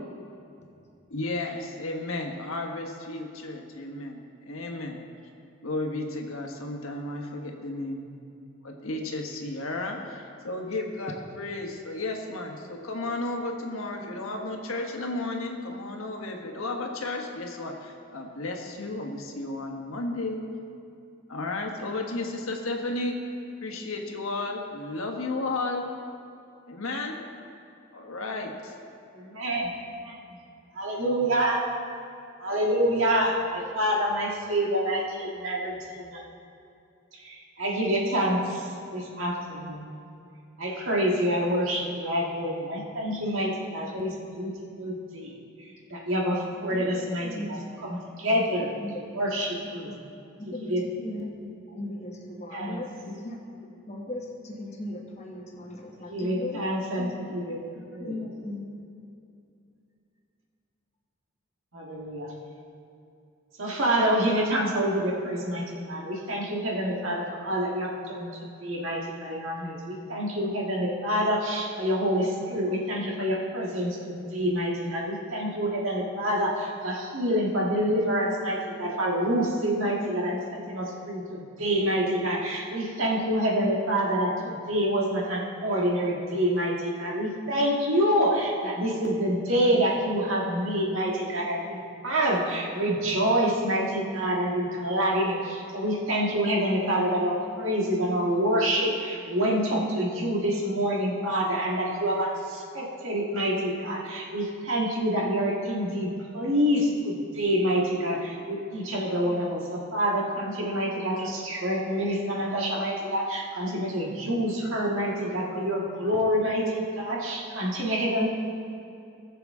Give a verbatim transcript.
Yes, amen. Harvestfield Church, amen. Amen. Glory be to God. Sometimes I forget the name. But H S C, alright? So give God praise. So yes, man. So come on over tomorrow. If you don't have no church in the morning, come on over. If you don't have a church, guess what? God bless you. And we'll see you on Monday. Alright, over to you, Sister Stephanie. Appreciate you all. Love you all. Amen. Alright. Amen. Hallelujah. Hallelujah. My Father, my Savior, my King, my Redeemer. I give you thanks this afternoon. I praise you, I worship you, I adore you. I thank you, mighty God, for this beautiful day that you have afforded us, mighty God, to come together to worship you, to give you thanks, to continue to pray in tongues, to give you thanks and to give you praise. Hallelujah. So, Father, we give you thanks and we give you praise, mighty God. We thank you, Heavenly Father, for all that you have done today, mighty God, in our midst. We thank you, Heavenly Father, for your Holy Spirit. We thank you for your presence today, mighty God. We thank you, Heavenly Father, for healing, for deliverance, mighty God, for loosing, mighty God, and setting us free today, mighty God. We thank you, Heavenly Father, that today was not an ordinary day, mighty God. We thank you that this is the day that you have made, mighty God, and we have rejoice, mighty God, and be glad in it. So we thank you, Heavenly Father, that our praises and our worship went up to you this morning, Father, and that you have accepted it, mighty God. We thank you that you're indeed pleased today, mighty God, with each and every one of us. So, Father, continue, mighty God, to strengthen Minister Natasha, mighty God. Continue to use her, mighty God, for your glory, mighty God. Continue, Heavenly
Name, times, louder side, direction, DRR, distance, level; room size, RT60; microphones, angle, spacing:
voice 1, 1.1-5.0 5.6-8.0 8.6-20.4 21.3-23.2 23.6-25.8 26.7-27.2 27.9-28.7, left 2 dB, 80° left, 2 dB, 1.3 m, -33 dB
voice 2, 29.1-29.7 30.0-30.4 30.7-31.6 32.4-36.2 37.1-39.9 40.6-44.5 44.8-45.3 45.6-48.7 49.1-49.9 50.5-50.8 52.5-52.8 56.1-57.6 57.9-58.2 61.7-62.3 63.6-106.1 106.3-118.3, equal, 75° right, -2 dB, 1.7 m, -27 dB
voice 3, 50.4-50.7 51.0-53.4 53.9-56.6 57.0-57.2 58.0-58.7, left 1 dB, 30° left, 0 dB, 1.2 m, -37 dB
18.5 x 6.9 x 3.6 m, 2.6 s
head